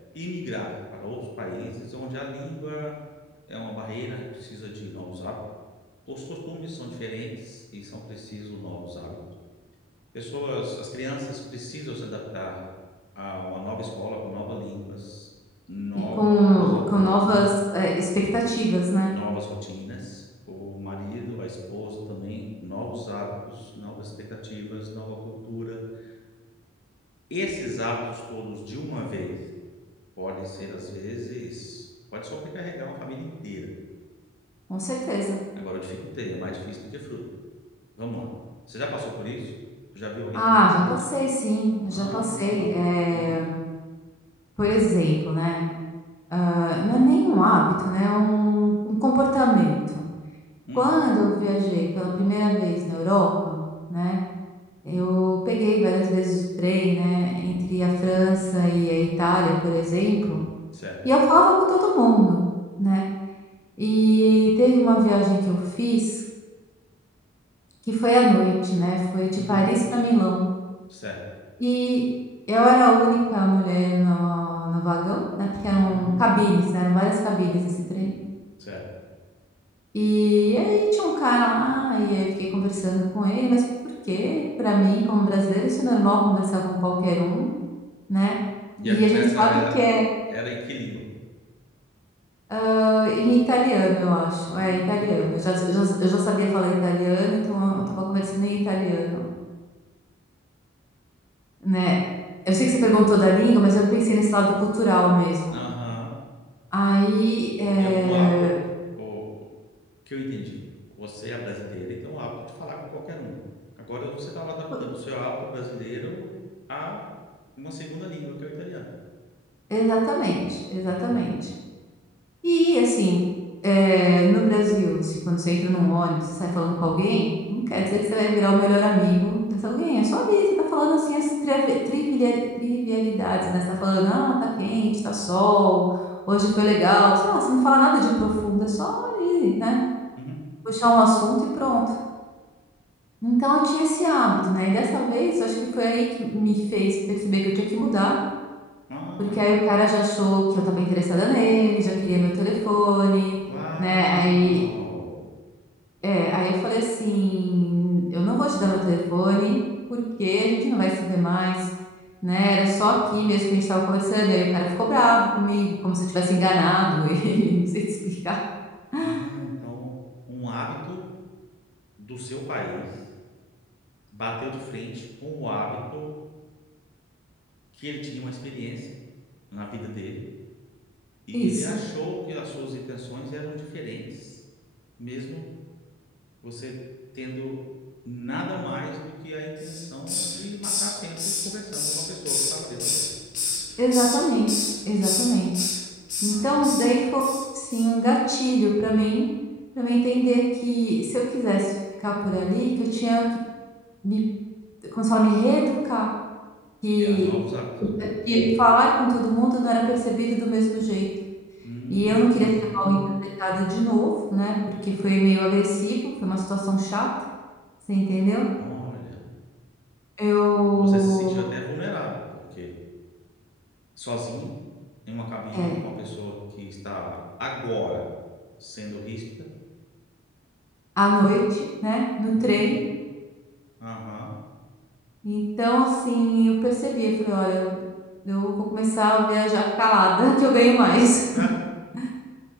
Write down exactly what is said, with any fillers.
imigrar para outros países onde a língua é uma barreira e precisa de novos hábitos. Os costumes são diferentes e são precisos novos hábitos. Pessoas, as crianças precisam se adaptar a uma nova escola com novas línguas, E com com novas novas, eh, expectativas, né. novas rotinas. O marido, a esposa também, novos hábitos, novas expectativas, nova cultura. Esses hábitos todos de uma vez pode ser, às vezes, pode sobrecarregar uma família inteira. Com certeza. Agora eu dificultei, é mais difícil do que fruta. Vamos lá. Você já passou por isso? Já viu alguém que Ah, já passou? passei sim, já Ah, passei. Eh, por exemplo, né, hã, não é nem um hábito, né, é um um comportamento. hum, Quando eu viajei pela primeira vez na Europa, né, eu peguei várias vezes o trem, né, entre a França e a Itália, por exemplo, e eu certo. falava com todo mundo, né. E teve uma viagem que eu fiz que foi à noite, né, foi de Paris Uhum, para Milão. certo. E eu era a única mulher no no vagão, né, porque eram Uhum, cabines, né, eram várias cabines esse trem. certo. E aí tinha um cara lá, e aí eu fiquei conversando com ele, mas porque pra mim, como brasileira, isso é normal conversar com qualquer um, né, E a e a gente conversa sabe que era é, era em que língua? hã, em italiano, eu acho. É, italiano. Eu já eu já eu já sabia falar italiano, então eu estava conversando em italiano, né. Eu sei que você perguntou da língua, mas eu pensei nesse lado cultural mesmo. Aham. Aí, E vamos lá, eh o o que eu entendi, você é brasileira e tem o hábito de falar com qualquer um. Agora você estava adaptando o seu hábito brasileiro a uma segunda língua, que é o italiano. exatamente, exatamente. E assim, eh, no Brasil, se quando você entra num ônibus, você sai falando com alguém, não quer dizer que você vai virar o melhor amigo dessa alguém, é só ver, você tá falando assim as trivi triviali trivialidades, né, você tá falando: "Ah, tá quente, tá sol, hoje foi legal", sei lá, você não fala nada de profundo, é só ali, né, Uhum. puxar um assunto e pronto. Então eu tinha esse hábito, né, e dessa vez, eu acho que foi aí que me fez perceber que eu tinha que mudar, porque Ah, aí o cara já achou que eu estava interessada nele, já queria meu telefone, né, aí uau! é, aí eu falei assim: "Eu não vou te dar meu telefone, porque a gente não vai se ver mais", né, era só aqui mesmo que a gente estava conversando, e aí o cara ficou bravo comigo, como se eu tivesse enganado ele, não sei te explicar. Ah, então um hábito do seu país bateu de frente com o hábito que ele tinha uma experiência na vida dele, e ele Isso, achou que as suas intenções eram diferentes, mesmo você tendo nada mais do que a intenção de matar tempo conversando com uma pessoa que estava ali também. exatamente, exatamente. Então isso daí ficou, sim, um gatilho pra mim, pra mim entender que se eu quisesse ficar por ali, que eu tinha que me como se fala, me reeducar, Criar novos que hábitos. que falar com todo mundo não era percebido do mesmo jeito. E eu não queria ser mal Hum, interpretada de novo, né, porque foi meio agressivo, foi uma situação chata, você entendeu? olha, você se sentiu Eu até vulnerável, porque sozinho, em uma cabine com é. uma pessoa que estava agora sendo ríspida. À noite, né, no trem. Aham. Então, assim, eu percebi, eu falei: "Olha, eu vou começar a viajar calada que eu ganho mais".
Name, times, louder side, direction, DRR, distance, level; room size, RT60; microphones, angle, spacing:
voice 1, 0.1-2.9 3.5-5.4 6.1-9.2 10.1-12.6 13.2-15.3 15.7-17.5 19.1-26.1 27.3-29.5 30.2-31.9 32.1-33.7 35.6-37.2 38.0-38.3 38.7-39.5 39.9-40.4 40.7-40.9 41.9-42.7 43.1-43.4 50.6-50.9 60.7-61.0 69.3-69.7 70.9-71.2 75.8-76.2 78.6-78.8 88.8-89.7 90.3-91.0 94.6-95.3 97.7-98.0 105.5-106.1 107.6-108.5 109.0-109.5 110.1-110.6 111.0-113.3 113.8-116.3 116.7-117.0 117.6-118.9 120.8-121.5 140.2-140.4 148.9-149.4 153.5-155.3 169.0-169.9 170.3-171.0 172.0-173.0 174.1-176.1 177.7-178.9 179.5-180.2 181.3-184.4 185.0-185.4 186.4-186.8 187.1-187.6 188.1-193.0 196.3-196.6 207.0-207.7 211.6-212.7 218.6-219.2 220.7-222.7 224.0-224.5 225.1-228.0 228.6-229.2 232.3-232.8 233.8-234.3 241.3-241.5, left 1 dB, 60° left, 0 dB, 2.1 m, -34 dB
voice 2, 16.2-19.1 34.7-35.4 40.3-43.5 44.6-45.7 46.3-50.0 50.7-53.6 53.9-54.2 54.8-60.4 61.0-62.5 62.8-63.0 63.8-66.1 67.9-70.5 71.6-72.1 72.5-78.1 79.9-83.6 84.1-87.5 88.1-88.4 88.8-90.1 92.5-99.3 101.6-101.9 102.4-105.6 106.7-108.5 119.7-121.5 122.4-123.2 123.6-130.5 130.7-139.8 140.6-141.9 143.2-146.9 147.2-148.2 149.2-153.4 153.8-154.6 156.0-159.6 159.9-161.6 162.2-168.4 168.9-169.2 181.3-181.8 193.8-195.7 196.2-197.2 197.5-199.3 199.7-201.8 202.0-203.2 204.0-204.2 204.9-206.1 206.8-207.3 208.0-211.1 211.9-213.0 213.4-214.5 214.8-217.1 217.9-218.5 220.2-221.5 225.5-225.8 231.0-232.8 235.2-237.8 238.2-241.2 241.9-242.1, equal, 15° left, -2 dB, 1.6 m, -21 dB
Hiss, 189.6-190.4 190.6-193.1 193.3-194.2 194.5-194.7 195.0-195.8 196.1-196.3 196.6-196.9 197.2-197.4 197.7-197.9, left 5 dB, 40° left, 1.9 m, -27 dB
7.8 x 7.1 x 7.6 m, 1.4 s
head